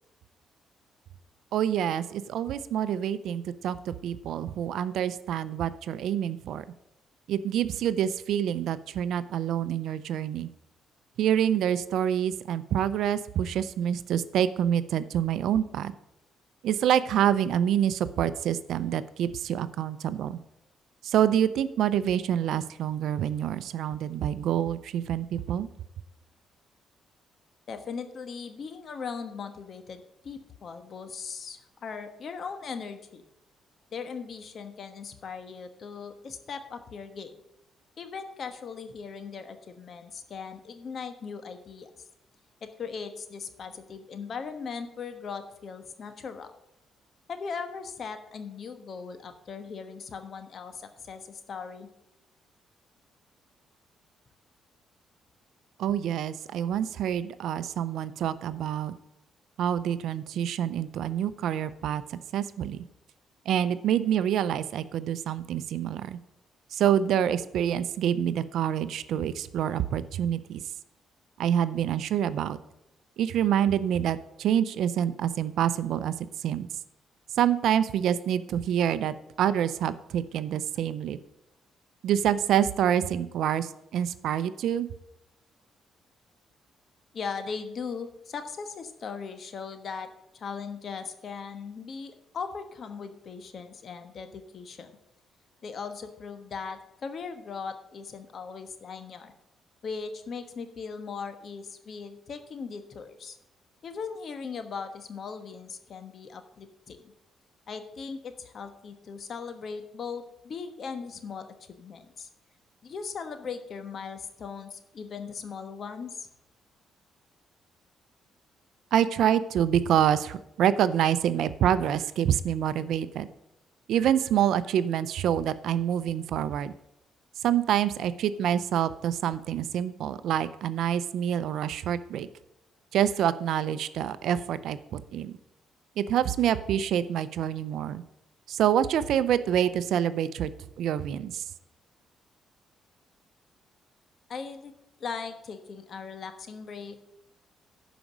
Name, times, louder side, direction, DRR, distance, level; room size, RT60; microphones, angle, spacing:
voice 1, 1.5-6.6 7.3-10.5 11.2-15.9 16.6-20.4 21.0-25.7 55.8-58.9 59.6-62.8 63.5-66.2 66.7-70.6 71.4-72.6 73.2-76.1 76.4-76.7 77.3-81.2 82.0-84.9 118.9-123.3 123.9-126.7 127.4-132.3 132.9-135.3 136.0-138.0 138.5-140.5 140.8-141.4, right 10 dB, 75° right, 15 dB, 0.5 m, -27 dB
voice 2, 27.7-33.2 33.9-37.3 38.0-41.9 42.6-46.5 47.3-51.9 87.1-90.1 90.3-94.9 95.6-99.3 99.8-103.4 103.8-107.0 107.7-112.3 112.8-116.3 144.3-144.7 145.0-147.0, left 5 dB, 55° left, 9 dB, 1.2 m, -39 dB
11.5 x 5.1 x 6.1 m, 0.88 s
cardioid pair, 90°, 0 cm